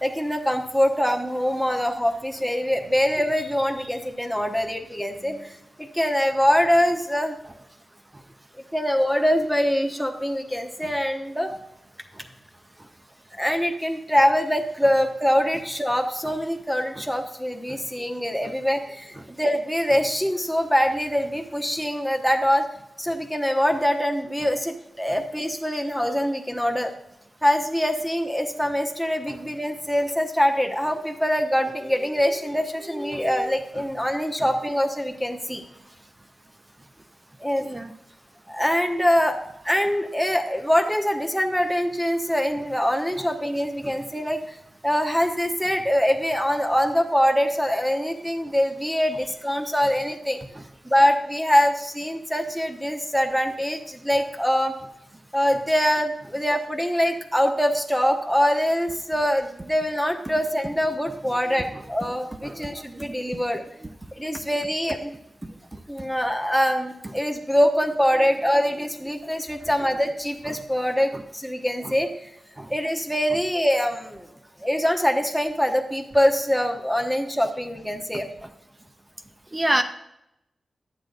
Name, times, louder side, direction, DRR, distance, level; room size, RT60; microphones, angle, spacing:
voice 1, 0.0-7.3 8.7-11.5 13.3-22.6 23.0-26.9 27.4-35.6 37.4-37.6 38.5-39.4 39.6-44.6 44.8-50.4 50.8-54.7 55.3-63.6 64.2-65.1 65.9-72.3 72.7-74.3 74.6-78.3, equal, ahead, 2 dB, 1.0 m, -24 dB
voice 2, 32.8-33.5 37.6-37.9 43.8-44.0 50.5-50.6 61.5-61.6 62.4-63.4 64.2-64.3 65.5-65.8 69.6-69.7 70.5-70.6 71.8-71.9 72.6-72.7 78.4-78.5 79.5-79.8, right 1 dB, 15° right, 7 dB, 0.6 m, -30 dB
11.5 x 8.0 x 4.0 m, 0.85 s
wide cardioid pair, 100°, 0 cm